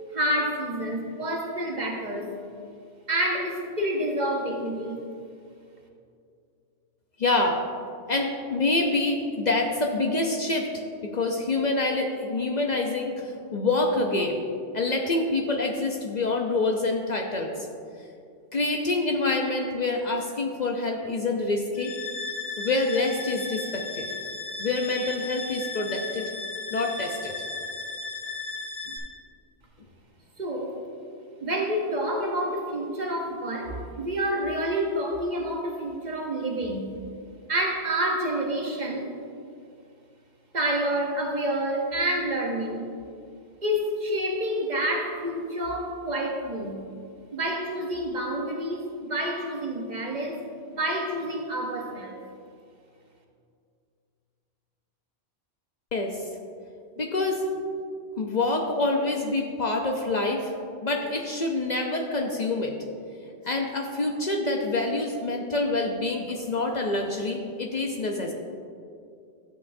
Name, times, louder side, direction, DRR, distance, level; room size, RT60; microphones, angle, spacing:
voice 1, 0.1-2.3 3.1-5.0 30.4-30.8 31.4-36.9 37.5-39.1 40.5-42.9 43.6-46.8 47.3-50.4 50.7-52.2, right 1 dB, 45° right, 1 dB, 1.0 m, -28 dB
voice 2, 7.2-7.6 8.1-14.4 14.7-17.5 18.5-21.9 22.6-24.1 24.6-26.3 26.7-27.3 55.9-56.2 57.0-57.4 58.2-60.5 60.8-62.7 63.4-68.3, left 2 dB, 45° left, 2 dB, 0.7 m, -26 dB
sound 1, 21.8-29.0, left 3 dB, 85° left, 2.2 m, -35 dB
12.0 x 8.1 x 2.6 m, 2.4 s
omnidirectional pair, 1.1 m